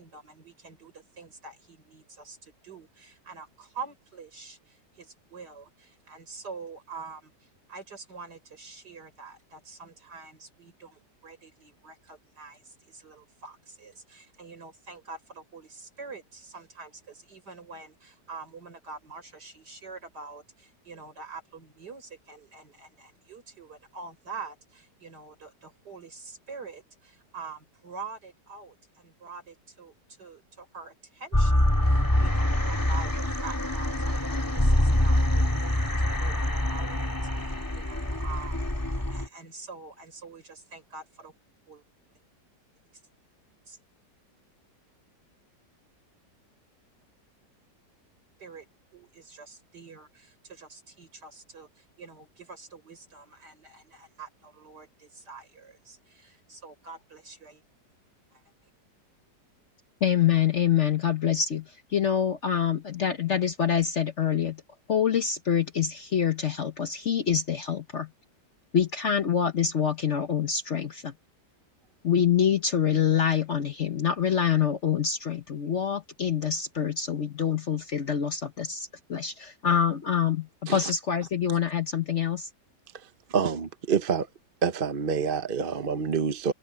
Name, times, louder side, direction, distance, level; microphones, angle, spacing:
voice 1, 0.0-35.9 36.2-41.3 41.7-41.8 43.7-43.8 48.4-57.6 58.3-58.4, right 4 dB, 65° right, 5.7 m, -45 dB
sound 1, 31.3-39.3, left 1 dB, 10° left, 2.5 m, -25 dB
voice 2, 60.0-64.6 64.9-68.1 68.7-71.1 72.0-82.5, left 8 dB, 50° left, 1.1 m, -26 dB
voice 3, 83.3-84.3 84.6-86.5, right 6 dB, 40° right, 0.9 m, -27 dB
omnidirectional pair, 1.9 m